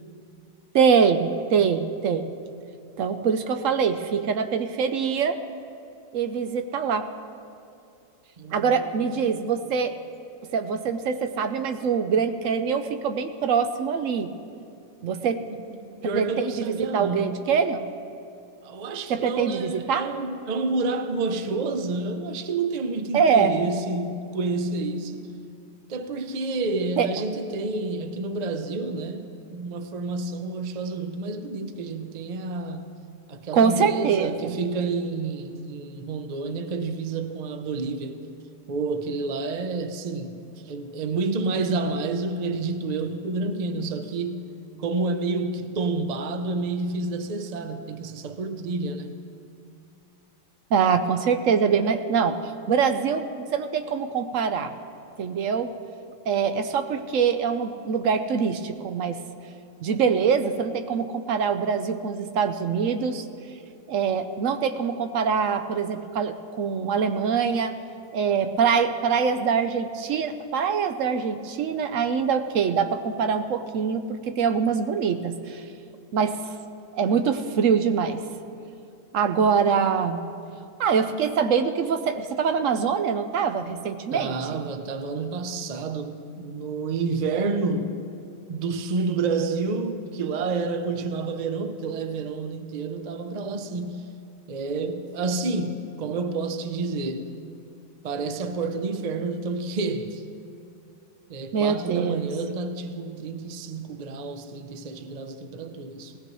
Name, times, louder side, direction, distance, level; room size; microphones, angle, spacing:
voice 1, 0.7-2.3 3.0-5.4 6.1-7.1 8.5-9.9 10.5-14.3 15.0-15.4 16.1-17.9 19.1-20.1 23.1-23.5 27.0-27.1 33.5-34.6 50.7-52.4 52.7-53.3 53.5-54.8 55.2-55.7 56.3-59.2 59.8-63.2 63.9-67.8 68.1-75.6 76.1-76.4 77.0-78.2 79.1-80.3 80.8-84.6 101.5-102.3, right 6 dB, 75° right, 1.0 m, -24 dB
voice 2, 8.4-9.4 15.5-15.6 15.8-17.4 18.6-25.3 25.9-33.0 33.3-38.2 38.7-44.4 44.8-49.2 84.1-88.1 88.5-94.1 94.5-97.3 98.0-100.2 101.3-106.3, right 3 dB, 40° right, 0.6 m, -29 dB
19.0 x 16.0 x 3.1 m
omnidirectional pair, 1.4 m